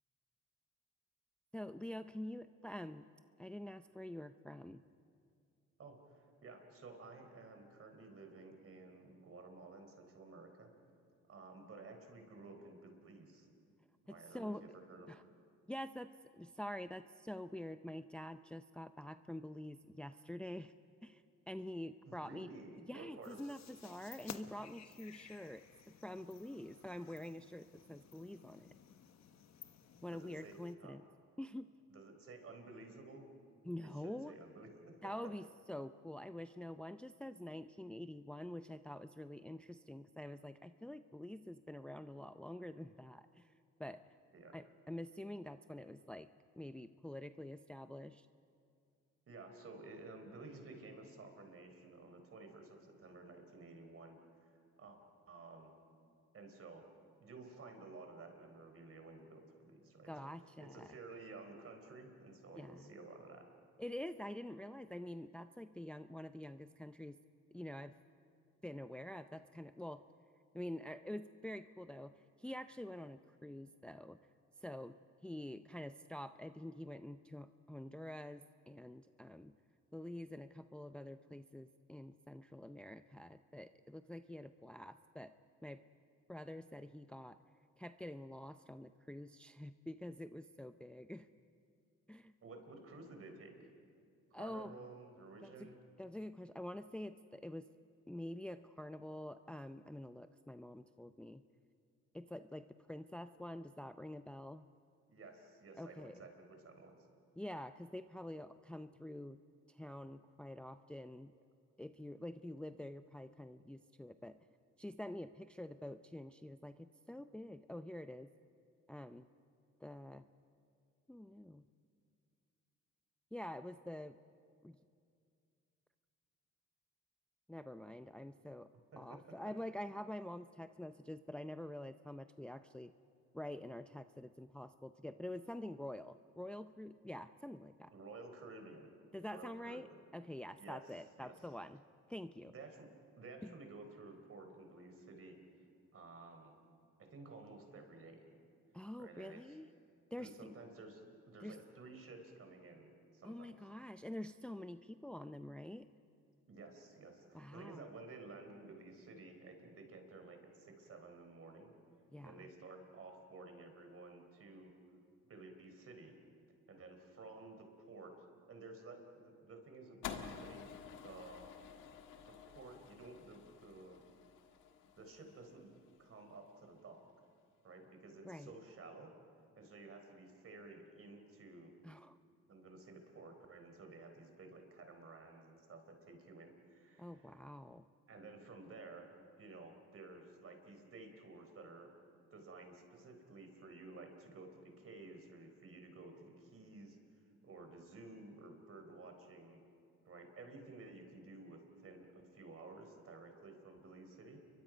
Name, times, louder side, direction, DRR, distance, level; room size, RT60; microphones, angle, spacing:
voice 1, 1.5-3.1 3.4-4.8 14.1-14.7 15.1-15.2 15.7-20.7 21.0-22.5 22.8-28.7 30.0-31.1 31.4-31.8 33.6-34.4 35.0-43.5 43.8-44.0 44.5-46.3 46.6-48.3 60.1-61.0 62.5-62.9 63.8-67.2 67.5-68.0 68.6-70.0 70.5-74.2 74.6-79.6 79.9-85.3 85.6-85.8 86.3-87.4 87.8-91.3 92.1-92.3 94.3-94.8 95.4-95.7 96.0-97.7 98.1-101.4 102.1-104.6 105.8-106.2 107.4-109.4 109.7-111.3 111.8-114.4 114.8-118.3 118.9-119.3 119.8-120.3 121.1-121.6 123.3-124.2 124.6-124.8 127.5-132.9 133.3-137.9 139.1-139.9 140.1-142.5 143.4-143.6 148.7-149.7 150.1-150.6 151.4-151.6 153.2-155.9 157.3-157.9 162.1-162.5 178.2-178.6 181.8-182.2 187.0-187.9, left 1 dB, 5° left, 10 dB, 0.5 m, -47 dB
voice 2, 5.8-10.7 11.3-13.5 14.0-15.1 22.0-23.4 30.1-31.0 31.9-33.2 34.0-35.0 44.3-44.6 49.3-54.5 54.8-55.0 55.3-55.7 56.3-56.9 57.2-60.3 60.6-63.5 92.4-93.7 94.3-95.8 105.1-106.9 128.9-129.2 137.9-138.9 139.3-140.0 140.6-140.8 141.2-141.3 142.5-142.9 143.2-145.4 145.9-146.6 147.0-148.3 149.0-149.6 150.2-153.6 156.5-161.7 162.2-164.7 165.2-166.2 166.7-168.1 168.5-170.6 170.9-171.5 172.2-174.0 175.0-175.7 176.0-177.0 177.6-179.1 179.6-181.7 182.5-187.4 188.1-189.1 189.4-191.9 192.3-197.0 197.4-199.6 200.0-204.4, right 3 dB, 50° right, 5 dB, 4.1 m, -54 dB
sound 1, 23.2-30.8, left 8 dB, 65° left, 1.3 m, -56 dB
sound 2, 170.0-176.4, left 8 dB, 90° left, 1.7 m, -51 dB
29.5 x 23.5 x 5.2 m, 2.3 s
cardioid pair, 90°, 30 cm